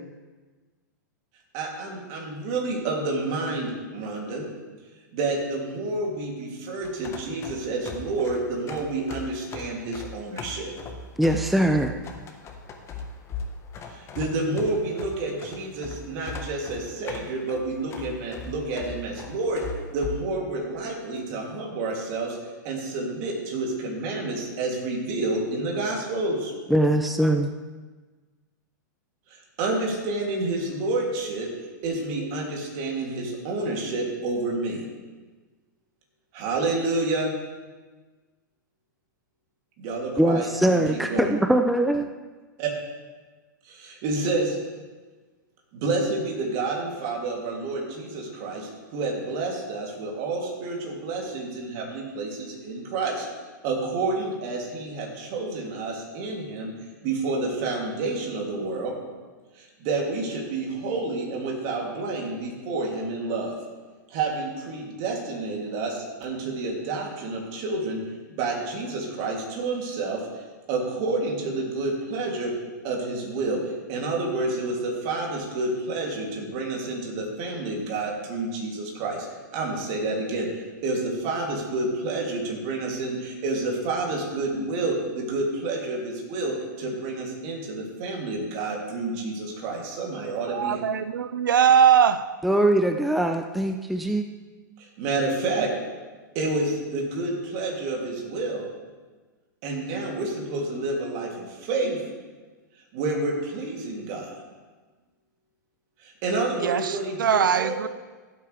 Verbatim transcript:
I, I'm, I'm really of the mind, Rhonda, that the more we refer to Jesus as Lord, the more we understand his ownership. Yes, sir. The, the more we look at Jesus not just as Savior, but we look at him, look at him as Lord, the more we're likely to humble ourselves and submit to his commandments as revealed in the Gospels. Yes, sir. Understanding his lordship is me understanding his ownership over me. Hallelujah. Y'all are quiet. Yes, sir. It says, blessed be the God and Father of our Lord Jesus Christ, who hath blessed us with all spiritual blessings in heavenly places in Christ, according as he hath chosen us in him before the foundation of the world, that we should be holy and without blame before him in love, having predestinated us unto the adoption of children by Jesus Christ to himself, according to the good pleasure of his will. In other words, it was the Father's good pleasure to bring us into the family of God through Jesus Christ. I'm going to say that again. It was the Father's good pleasure to bring us in. It was the Father's good will, the good pleasure of his will to bring us into the family of God through Jesus Christ. Somebody ought to be. Hallelujah. Glory to God. Thank you, Jesus. Matter of fact, it was the good pleasure of his will. And now we're supposed to live a life of faith where we're pleasing God. In other words, yes, sir, I agree.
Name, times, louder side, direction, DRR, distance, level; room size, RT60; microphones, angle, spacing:
voice 1, 1.5-4.4 5.1-10.7 13.9-19.6 19.9-22.4 22.6-26.5 29.3-31.5 31.8-34.8 36.3-37.3 39.8-41.3 42.6-42.7 43.6-44.6 45.7-53.3 53.6-56.7 57.0-58.9 59.6-63.5 64.1-68.0 68.4-70.4 70.7-72.5 72.8-73.6 73.9-79.3 79.5-90.8 94.8-95.7 96.3-98.7 99.6-102.0 102.9-104.4 106.0-107.7, right 2 dB, 45° right, -1 dB, 3.1 m, -29 dB
sound 1, 6.8-20.2, left 4 dB, 25° left, 1.4 m, -39 dB
voice 2, 11.2-12.0 26.7-27.5 40.2-42.1 92.4-94.2, right 1 dB, ahead, 5 dB, 0.5 m, -22 dB
voice 3, 90.5-92.3 106.6-107.9, right 8 dB, 85° right, 13 dB, 0.5 m, -21 dB
15.5 x 8.5 x 3.5 m, 1.3 s
hypercardioid pair, 115°, 11 cm